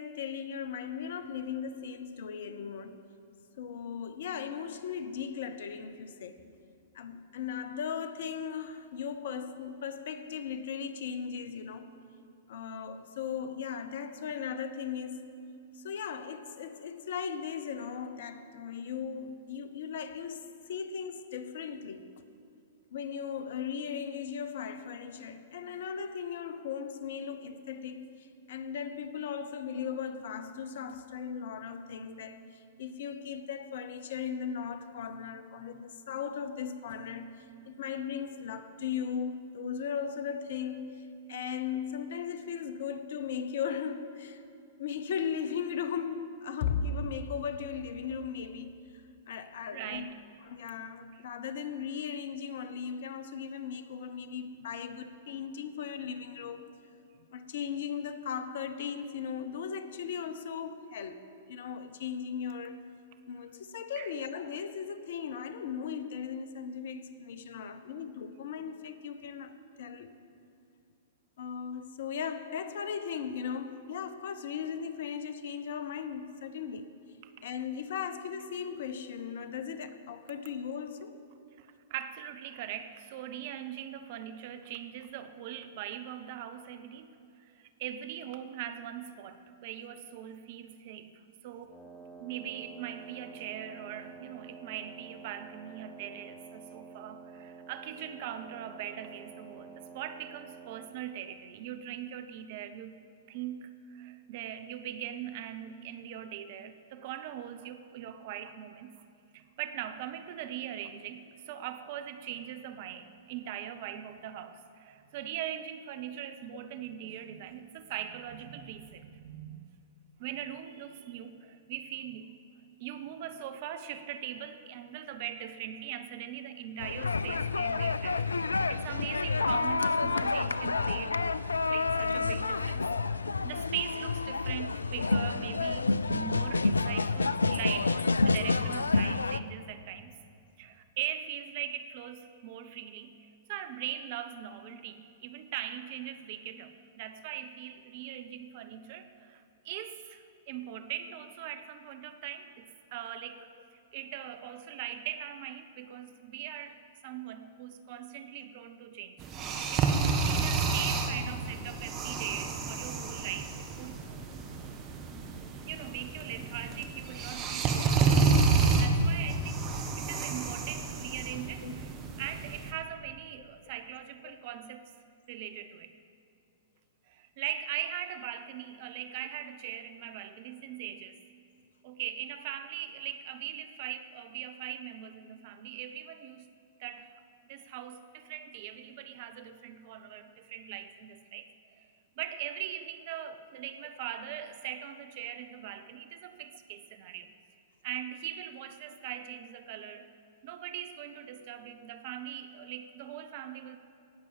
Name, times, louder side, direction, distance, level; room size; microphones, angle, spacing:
voice 1, 0.0-3.0 3.6-6.4 6.9-11.9 12.5-15.3 15.8-22.1 22.9-44.4 44.8-50.0 50.4-56.7 57.3-62.8 63.3-70.1 71.4-76.9 77.4-81.2 168.4-168.5 171.6-171.7 174.2-174.4, left 7 dB, 60° left, 0.9 m, -37 dB
voice 2, 49.7-50.2 64.0-64.1 77.2-77.5 81.6-91.8 92.2-103.0 103.3-108.9 109.3-119.7 120.2-122.3 122.8-131.2 131.7-140.2 140.6-153.5 153.9-156.8 157.0-164.3 165.6-168.3 168.8-174.9 175.3-175.9 177.1-181.2 181.8-186.5 186.8-187.2 187.5-191.9 192.2-197.3 197.8-200.1 200.4-203.8, right 11 dB, 50° right, 0.8 m, -41 dB
Wind instrument woodwind instrument, 91.7-101.0, right 5 dB, ahead, 1.6 m, -49 dB
sound 1, 126.8-139.4, left 3 dB, 85° left, 0.4 m, -29 dB
sound 2, 159.2-172.7, right 4 dB, 30° right, 1.5 m, -30 dB
17.5 x 6.9 x 7.4 m
figure-of-eight pair, 110°, 0 cm